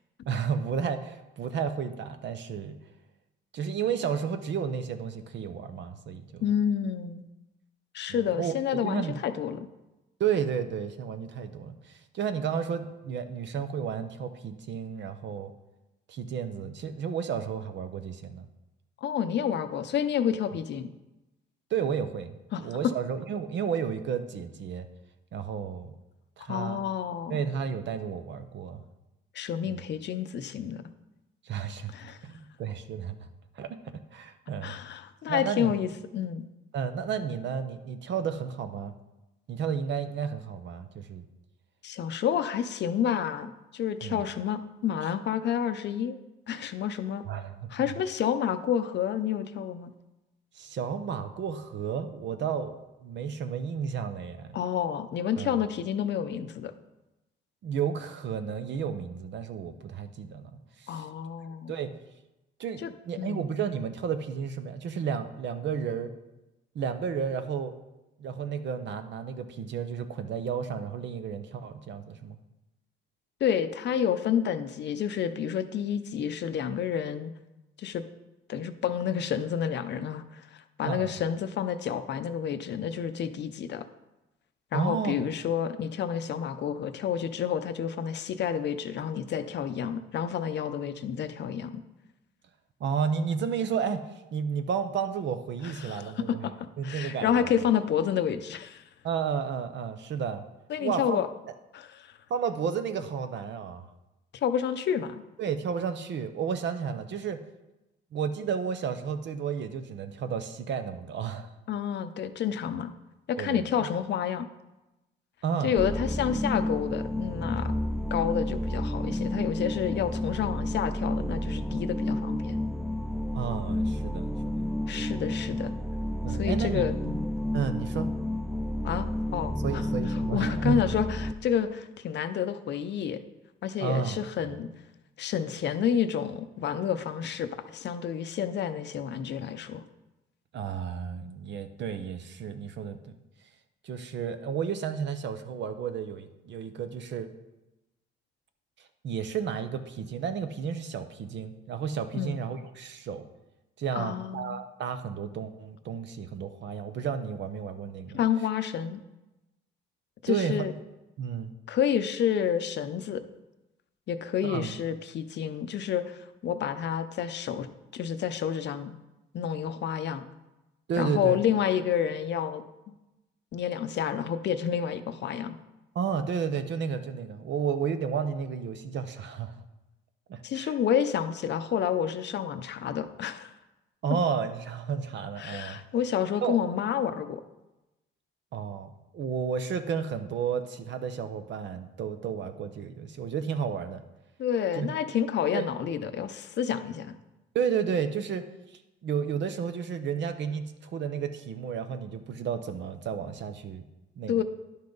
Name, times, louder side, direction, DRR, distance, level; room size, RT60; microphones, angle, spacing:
voice 1, 0.3-2.8 3.5-6.4 8.1-9.2 10.2-15.5 16.1-18.5 21.7-24.9 25.3-25.9 26.4-26.8 27.3-28.8 29.6-29.9 31.4-31.9 32.2-33.3 33.5-33.7 34.1-34.8 35.3-35.7 36.7-38.9 39.5-41.2 44.0-44.2 47.3-47.9 50.6-52.7 53.0-54.6 55.4-55.6 57.6-60.5 60.8-61.1 61.7-62.0 62.6-66.1 66.7-67.7 68.2-72.4 80.8-81.2 84.7-85.1 92.8-94.0 94.3-96.5 96.8-97.6 99.0-100.4 100.8-101.2 102.3-103.8 105.4-107.4 108.1-111.5 113.4-113.6 115.4-115.9 123.3-125.2 126.2-126.9 127.5-128.1 129.6-130.8 133.8-134.6 140.5-143.2 143.8-147.3 149.0-153.2 153.8-158.2 160.3-160.7 161.2-161.5 164.4-164.7 170.9-171.4 175.9-179.6 180.3-180.7 184.0-185.8 186.4-186.6 188.5-194.0 194.8-194.9 195.5-195.7 197.5-198.4 199.0-203.8 204.2-204.4, right 7 dB, 65° right, 9 dB, 0.8 m, -32 dB
voice 2, 6.4-7.2 7.9-9.7 19.0-20.9 22.5-22.9 26.5-27.4 29.3-30.8 31.9-32.2 34.6-36.5 41.8-46.2 46.5-47.2 47.7-49.9 54.5-56.7 60.9-61.8 62.8-62.9 63.2-63.4 73.4-77.3 77.8-78.0 78.5-83.8 84.7-91.8 95.6-98.8 100.7-101.3 101.7-102.1 104.3-105.2 111.7-112.9 113.3-114.5 115.6-117.7 118.1-122.6 124.9-125.7 126.3-127.3 128.8-129.8 130.1-133.2 133.6-134.7 135.2-139.8 152.2-152.4 153.9-154.6 158.1-159.0 160.2-160.7 161.7-163.2 164.1-167.7 167.9-169.0 169.3-170.3 171.0-172.9 173.5-175.6 180.4-183.5 185.4-187.4 194.4-197.1 204.3-204.4, left 8 dB, 60° left, 10 dB, 0.6 m, -29 dB
sound 1, 115.8-131.3, left 1 dB, ahead, 0.3 m, -31 dB
10.5 x 5.5 x 3.9 m, 0.98 s
cardioid pair, 90°, 20 cm